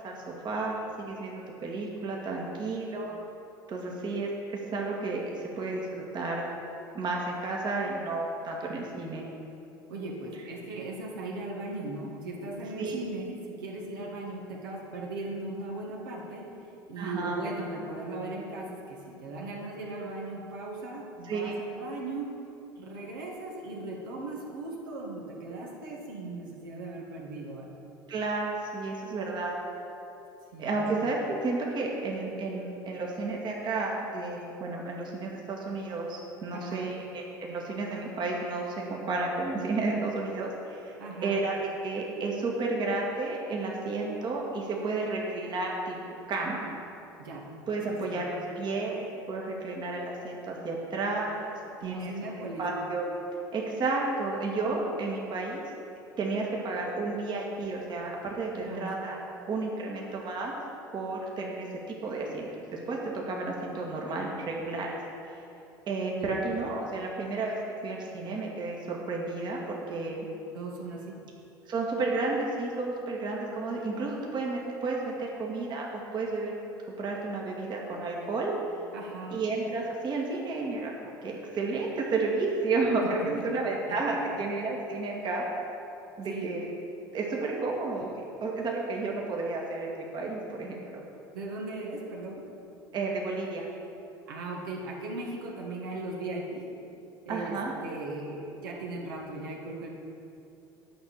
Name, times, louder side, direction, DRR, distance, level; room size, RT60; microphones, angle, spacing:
voice 1, 0.0-3.1 3.7-5.2 5.6-6.5 6.9-9.2 12.8-13.0 17.0-17.4 21.2-21.6 28.1-29.6 30.6-40.9 41.2-41.6 41.8-46.0 46.3-46.6 47.7-51.5 51.8-52.1 52.6-53.1 53.5-55.6 56.2-59.2 59.5-60.5 60.9-65.0 65.3-65.4 65.9-67.6 67.8-70.2 71.7-76.6 77.0-78.5 79.3-85.5 86.2-86.7 87.1-91.0 92.9-93.7 97.3-97.7, right 3 dB, 40° right, -2 dB, 1.8 m, -32 dB
voice 2, 9.9-16.5 16.9-22.4 22.8-27.7 30.5-30.9 36.5-36.9 41.0-41.3 47.2-47.4 47.9-48.2 51.8-52.6 58.6-58.9 66.2-66.3 70.5-71.2 78.9-79.4 83.2-83.4 86.2-86.5 91.3-92.4 94.3-96.7 97.2-99.9, right 2 dB, 75° right, -1 dB, 1.8 m, -38 dB
10.0 x 5.9 x 6.8 m, 2.8 s
figure-of-eight pair, 70°, 11 cm